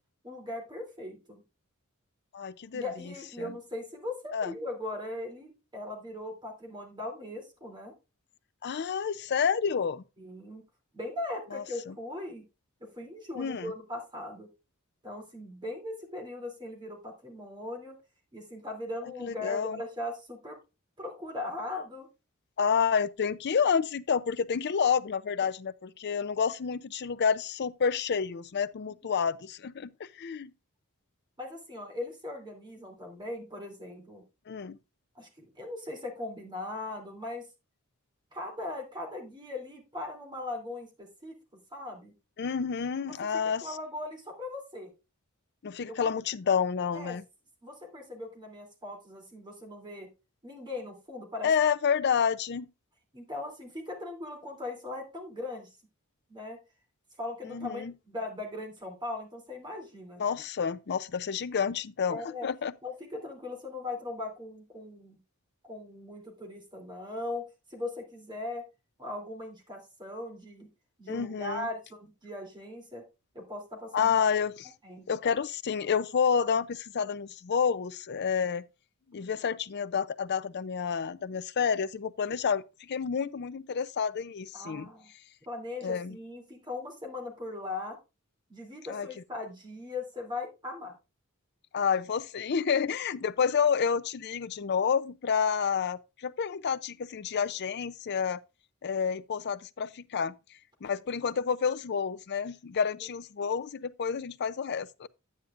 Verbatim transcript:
um lugar perfeito. Ai, que E, e, e eu delícia. não sei se você Ah. viu, agora ele, ela virou patrimônio da Unesco, né? Ai, sério? E bem na época que eu Nossa. fui, eu fui em julho do Hum. ano passado. Então, assim, bem nesse período, assim, ele virou patrimônio e, assim, tá virando Ai, um que lugar legal. agora já super procurado. Ah, eu tenho que ir antes então, porque tem que ir logo, na verdade, né? Porque eu não gosto muito de lugares super cheios, né? Tumultuados. Mas, assim, ó, eles se organizam também, por exemplo, Hum. acho que, eu não sei se é combinado, mas cada, cada guia ali para numa lagoa em específico, sabe? Uhum. Você fica Ah, aquela s- lagoa ali só para você. não fica Eu aquela multidão, não, É, né? você percebeu que nas minhas fotos, assim, você não vê ninguém no fundo? Parece. É verdade. Então, assim, fica tranquilo quanto a isso. Lá é tão grande, né? Eles falam que é do tamanho Uhum. da, da Grande São Paulo, então você imagina. Nossa, nossa, deve ser gigante, então. É, então fica tranquilo, você não vai trombar com, com, com muito turista, não. Se você quiser alguma indicação de, de Uhum. lugares ou de agência, eu posso estar passando Ah, eu, eu também. quero sim. Eu vou dar uma pesquisada nos voos, é, e ver certinho a data, a data da minha, das minhas férias e vou planejar. Fiquei muito, muito interessada em ir, sim. Ah, planeja É, assim, fica uma semana por lá, divida a ai, sua que, estadia, você vai amar. ai, vou sim. Depois eu, eu te ligo de novo para para perguntar dicas assim, de agência, é, e pousadas para ficar. Mas por enquanto eu vou ver os voos, né? Garantir os voos e depois a gente faz o resto.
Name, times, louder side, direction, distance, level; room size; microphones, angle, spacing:
voice 1, 0.2-1.4 2.7-7.9 10.2-10.6 10.9-12.4 12.8-14.5 15.0-17.9 18.3-20.6 21.0-22.1 25.4-25.5 31.4-34.2 35.1-37.5 38.3-41.4 41.7-42.1 43.1-44.9 45.9-46.1 46.9-47.2 47.6-50.1 50.4-51.5 53.1-55.7 56.3-56.6 57.2-60.2 62.1-62.5 62.8-65.2 65.6-68.7 69.0-70.7 71.0-73.0 73.3-74.1 74.8-75.1 84.5-85.1 85.5-88.0 88.5-90.9, left 2 dB, 20° right, 2.9 m, -39 dB
voice 2, 2.3-2.8 3.4-3.5 4.3-4.5 8.6-10.0 11.5-11.9 13.4-13.7 19.2-19.8 22.6-30.5 34.5-34.8 42.4-43.7 45.6-47.2 51.4-52.7 57.4-57.9 60.2-62.7 71.1-71.7 73.9-74.7 75.1-78.6 79.1-84.9 85.8-86.2 88.9-89.1 91.7-98.4 98.8-100.3 100.8-105.1, left 6 dB, 50° left, 0.5 m, -29 dB
9.7 x 9.5 x 2.5 m
head